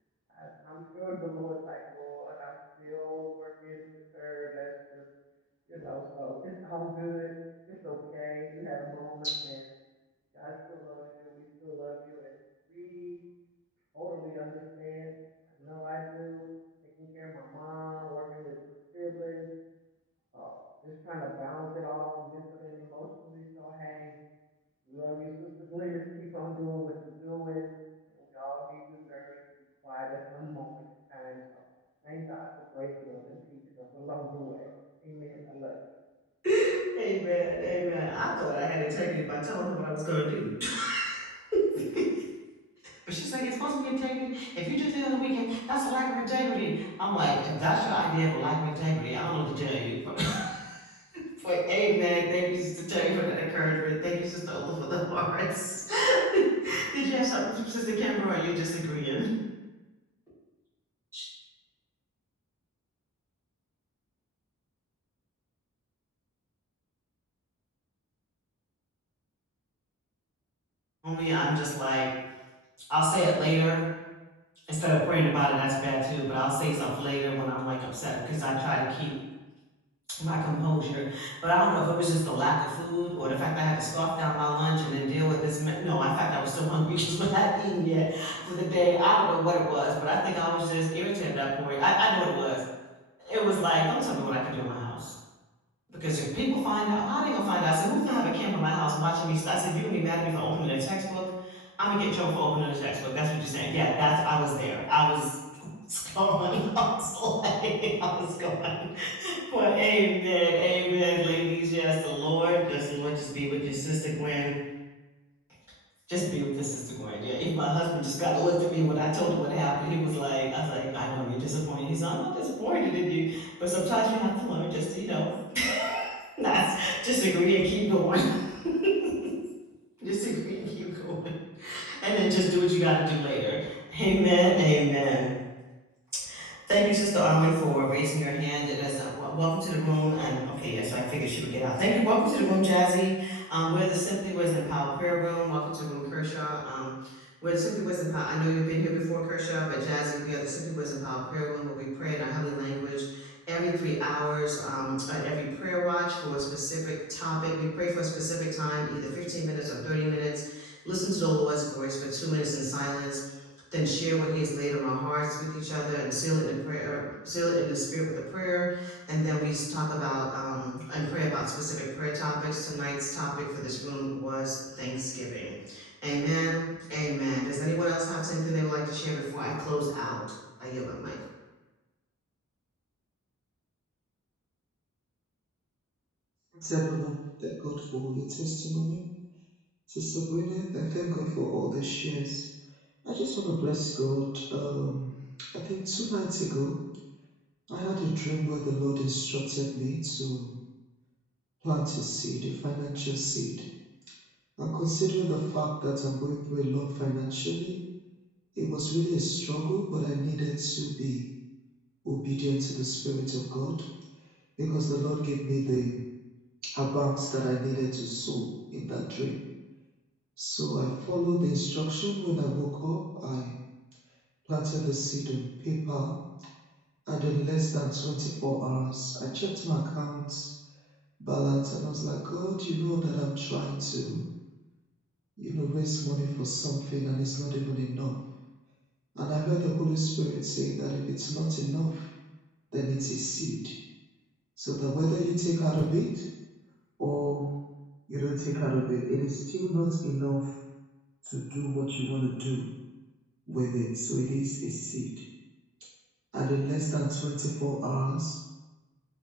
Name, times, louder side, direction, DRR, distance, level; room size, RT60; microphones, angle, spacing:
voice 1, 0.3-5.0 5.7-7.3 7.7-9.7 10.3-12.3 12.7-13.2 13.9-15.1 15.6-16.5 17.0-18.5 18.9-19.5 20.3-24.1 24.9-27.7 28.1-29.4 29.8-31.6 32.0-34.7 35.0-35.7, equal, 35° right, -11 dB, 0.6 m, -40 dB
voice 2, 36.4-42.2 43.1-50.8 51.4-59.3 61.1-61.3 71.0-72.1 72.9-73.9 74.7-79.1 80.2-92.6 93.2-95.1 96.0-105.3 105.9-114.6 116.1-129.3 130.0-135.4 136.2-163.3 163.7-180.2 180.6-181.1, right 1 dB, 10° right, -12 dB, 1.0 m, -28 dB
voice 3, 186.6-189.0 189.9-192.5 193.0-195.2 195.5-196.8 197.7-200.5 201.6-203.5 204.6-207.7 208.6-211.2 212.0-213.7 214.6-216.0 216.7-218.5 218.7-219.3 220.4-223.5 224.5-226.2 227.1-230.5 231.2-234.2 235.4-238.1 239.1-242.1 242.7-243.7 244.6-246.2 247.0-247.5 248.1-250.6 251.2-252.7 253.5-255.1 256.3-258.4, right 1 dB, 60° right, -8 dB, 0.9 m, -30 dB
2.6 x 2.4 x 2.3 m, 1.1 s
head